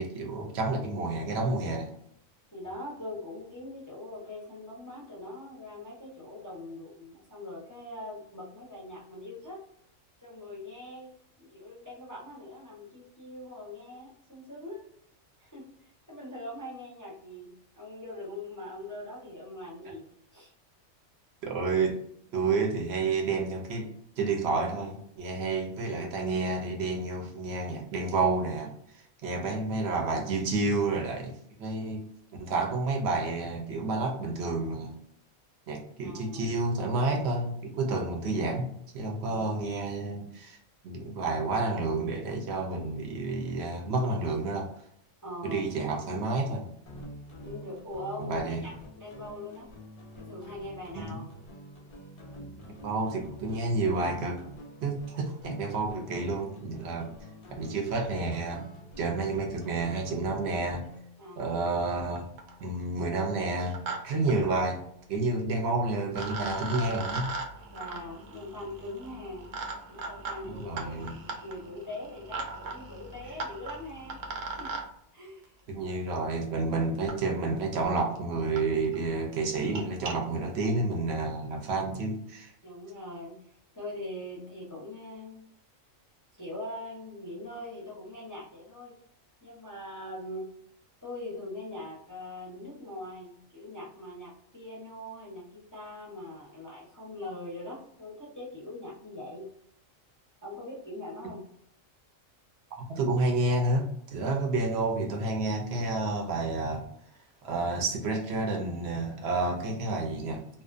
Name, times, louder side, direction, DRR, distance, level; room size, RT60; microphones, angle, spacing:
voice 1, 0.0-1.9 21.4-22.0 22.3-32.1 32.4-35.0 35.7-40.6 40.8-44.7 45.4-46.7 48.2-48.6 51.0-51.2 52.8-54.4 54.8-57.1 57.6-58.7 59.0-60.9 61.4-62.3 62.6-64.8 65.1-67.3 70.4-71.2 75.7-82.5 102.7-106.9 107.4-110.5, right 3 dB, 60° right, 2 dB, 0.8 m, -30 dB
voice 2, 2.5-9.6 10.2-11.1 11.4-14.8 15.4-20.0 20.3-20.5 29.4-29.5 36.0-36.5 39.3-39.6 45.2-45.7 47.4-49.7 50.1-51.2 61.2-61.6 67.7-69.5 69.9-71.1 71.4-74.2 74.4-74.7 75.1-75.6 75.8-75.9 82.6-85.4 86.4-88.9 89.4-90.5 91.0-99.5 100.4-101.4, left 1 dB, 20° left, -5 dB, 0.5 m, -42 dB
sound 1, 46.9-61.0, equal, 70° left, 0.3 m, -46 dB
sound 2, 61.8-61.9 62.2-62.6 63.4-64.0 64.2-64.3 65.6-65.7 66.1-74.8 76.2-76.3 77.1-77.2 77.8-77.9 78.1-78.2 78.6-78.7 78.9-79.1 79.5-80.1, right 3 dB, 90° right, 1.0 m, -38 dB
2.5 x 2.1 x 2.4 m, 0.71 s
omnidirectional pair, 1.4 m